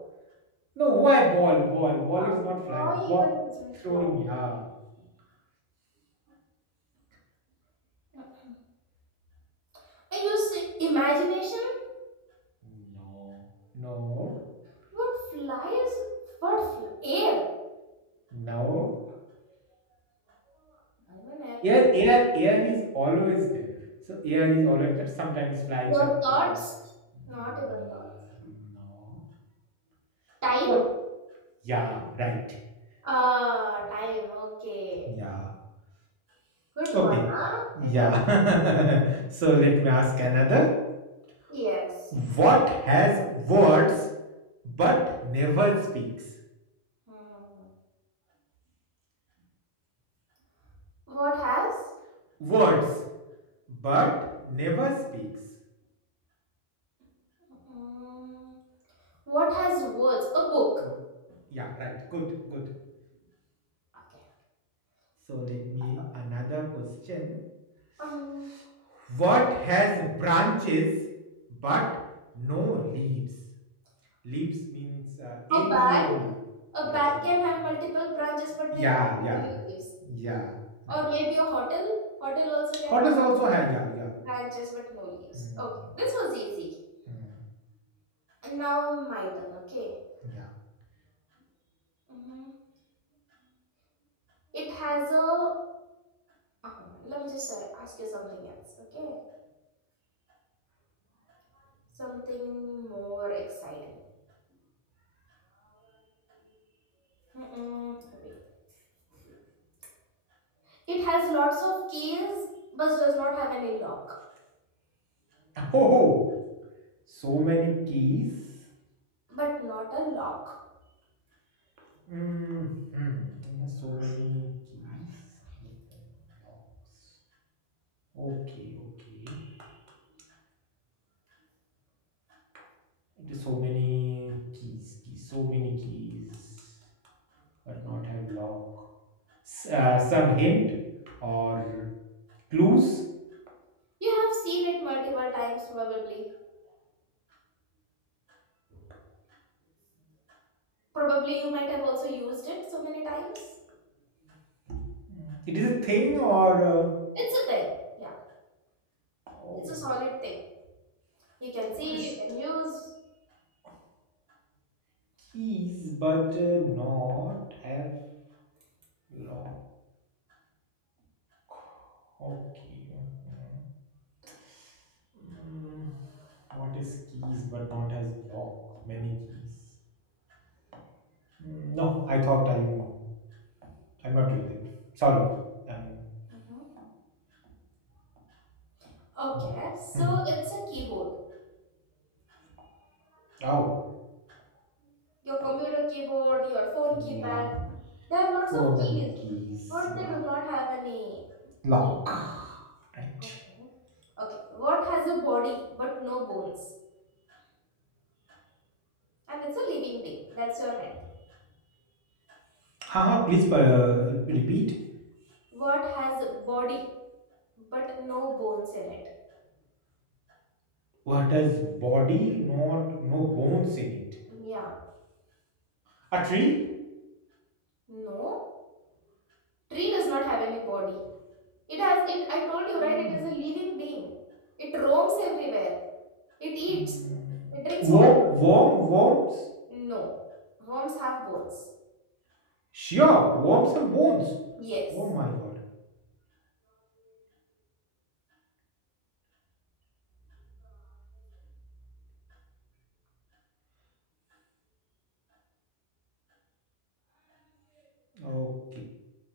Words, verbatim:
No, why ball? Ball. Ball is not flying. How Ball, even throwing, yeah. I use imagination. No. No. What flies? What fl- air? No. Even air. Air, air, air is always there. So air is always there. Sometimes flying, Your sometimes not thoughts? flying. Not even thoughts. No. Time. What? Yeah, right. Ah, time. Okay. Yeah. Good one, Okay. huh? Yeah. So let me ask another. Yes. What has words but never speaks? Hmm. What has? Words but never speaks. Mm, what has words? A book. Oh, yeah, right. Good, good. Okay. So let me another question. Um, What has branches but no leaves? Leaves means uh, a any bat. no. A Yeah, bat can have multiple branches, but they don't yeah, have yeah, leaves. yeah. Or Right. maybe a hotel. Hotel also can have Hotels also have yeah, yeah. branches but no leaves. Okay, Mm, this was easy. mm, And now my turn. Okay. yeah. Mhm. It has a. Uh, let me just uh, ask you something else. Okay, something more exciting. Mm-mm. Wait. It has lots of keys, but does not have any lock. Oh, so many keys. But not a lock. Mm, hmm. It has so many keys, but then no locks. Okay, okay. It is so many keys, keys, so many keys, but not have lock. S- uh, some hint or clues? You have seen it multiple times, probably. Probably you might have also used it so many times. It is a thing or uh, It's a thing. Yeah, it's a oh, solid thing. You can what see, you is can use. keys, but uh, not have lock. Okay. Mhm. Mm, what is keys but not has lock? Many keys. Mm, no, I thought I'm I'm not doing that. Sorry. Um, Mhm. Okay, so it's a keyboard. oh, Your computer keyboard, your phone keypad. yeah. They have lots of So many keys, keys. but they Yeah. do not have any Lock. key. Right. Okay. Okay. What has a body but no bones? And it's a living thing. That's your hint. Haha, please uh, repeat. What has body but no bones in it? What has body, not no bones in it? Yeah. A tree? No. Tree does not have any body. It has it I told you, right? It is a living being. It roams everywhere. It eats. Mm, It drinks worm, water. worm, worms? No. Worms have bones. Sure, worms have bones. Oh Yes. my god. Okay.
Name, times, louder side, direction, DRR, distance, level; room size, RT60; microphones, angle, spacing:
voice 1, 0.8-3.2 3.8-4.7 12.6-13.4 13.7-14.5 18.3-18.9 21.6-23.7 24.1-25.9 27.3-28.0 28.4-29.2 30.7-30.8 31.6-32.4 35.1-35.5 36.9-37.2 37.8-40.7 42.1-44.1 44.6-46.1 52.4-52.9 53.7-55.3 61.5-62.6 65.3-67.4 69.1-70.9 71.5-71.9 72.3-73.2 74.2-76.3 78.7-79.5 80.0-80.5 80.9-81.0 82.9-84.1 85.3-85.6 87.1-87.3 90.2-90.5 115.6-116.3 117.1-118.4 122.1-125.1 125.6-125.7 128.1-129.7 133.2-134.8 135.1-136.4 137.7-138.6 139.5-140.7 141.2-141.9 142.5-143.0 154.7-154.8 155.1-156.9 159.3-159.8 161.8-162.0 165.3-168.0 169.1-169.5 171.5-171.7 172.2-172.4 172.7-173.6 175.2-175.9 176.5-178.5 178.8-179.4 181.4-182.9 184.0-184.6 185.0-185.3 185.7-186.0 189.9-190.1 193.4-193.7 197.0-197.5 198.5-199.6 199.9-200.1 201.6-202.6 202.9-203.4 212.8-214.7 221.1-224.0 226.1-226.7 232.8-233.1 236.7-237.5 237.8-239.5 242.7-244.3 244.9-245.5 258.2-258.8, right 1 dB, 75° right, -1 dB, 0.9 m, -25 dB
voice 2, 2.2-4.1 8.1-8.5 10.1-11.8 14.9-16.1 16.4-17.5 21.1-21.6 25.8-26.7 27.3-28.0 30.4-30.8 33.0-35.1 36.8-38.1 41.5-41.9 47.1-47.7 51.1-51.8 57.7-58.6 59.3-60.8 68.0-68.6 75.5-76.1 76.7-79.8 80.9-83.1 84.2-86.7 88.4-89.9 92.1-92.5 94.5-95.5 96.6-98.5 98.9-99.1 102.0-103.8 107.3-108.3 110.9-112.4 112.7-114.0 119.3-120.5 124.0-124.1 124.9-125.0 144.0-146.3 150.9-153.4 157.1-157.7 158.0-158.1 159.5-160.4 161.4-162.9 186.3-186.6 189.1-191.1 195.2-197.5 198.1-199.1 199.7-201.2 201.8-201.9 203.2-203.3 203.6-203.7 204.2-206.5 209.3-211.0 215.5-216.8 217.7-219.0 224.3-224.7 227.9-228.4 229.7-231.0 231.7-234.1 234.6-235.7 236.4-236.9 237.5-238.1 239.7-240.1 240.6-241.4 244.6-244.9, right 1 dB, 20° right, -6 dB, 0.6 m, -29 dB
2.6 x 2.3 x 2.9 m, 1.0 s
omnidirectional pair, 1.2 m